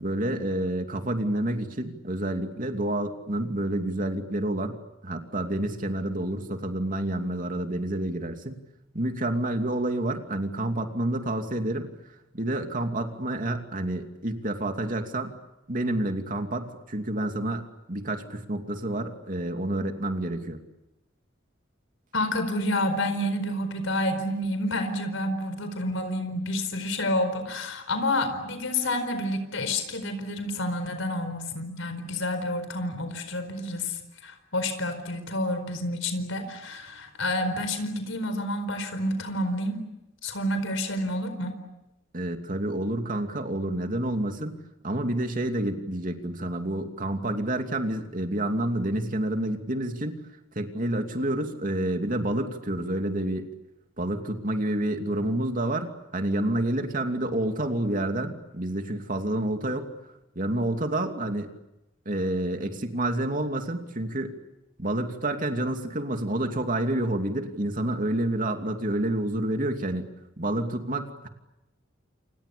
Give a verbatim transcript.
Böyle e, kafa dinlemek için özellikle doğanın böyle güzellikleri olan, hatta deniz kenarı da olursa tadından yenmez, arada denize de girersin. Mükemmel bir olayı var. Hani kamp atmanı da tavsiye ederim. Bir de kamp atmaya hani ilk defa atacaksan benimle bir kamp at. Çünkü ben sana birkaç püf noktası var. E, onu öğretmem gerekiyor. Kanka dur ya, ben yeni bir hobi daha edinmeyeyim. Bence ben burada durmalıyım. Bir sürü şey oldu. Ama bir gün seninle birlikte eşlik edebilirim sana. Neden olmasın? Yani güzel bir ortam oluşturabiliriz. Hoş bir aktivite olur bizim için de. Ee, Ben şimdi gideyim o zaman, başvurumu tamamlayayım. Sonra görüşelim, olur mu? E, tabii olur kanka, olur, neden olmasın, ama bir de şey de git- diyecektim sana, bu kampa giderken biz e, bir yandan da deniz kenarında gittiğimiz için tekneyle açılıyoruz. E, bir de balık tutuyoruz, öyle de bir balık tutma gibi bir durumumuz da var. Hani yanına gelirken bir de olta bul bir yerden, bizde çünkü fazladan olta yok, yanına olta da al, hani e, eksik malzeme olmasın, çünkü balık tutarken canın sıkılmasın, o da çok ayrı bir hobidir, insana öyle bir rahatlatıyor, öyle bir huzur veriyor ki hani balık tutmak.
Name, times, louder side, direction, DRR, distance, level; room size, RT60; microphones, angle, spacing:
voice 1, 0.0-4.8 5.0-8.6 8.9-11.9 12.3-15.3 15.7-20.6 42.1-44.6 44.8-50.2 50.5-53.5 54.0-59.9 60.3-61.5 62.0-64.3 64.8-70.1 70.4-71.3, right 1 dB, 40° right, 5 dB, 2.8 m, -29 dB
voice 2, 22.1-39.8 40.2-41.6, left 1 dB, 80° left, 9 dB, 4.7 m, -29 dB
29.0 x 28.0 x 7.0 m, 0.92 s
head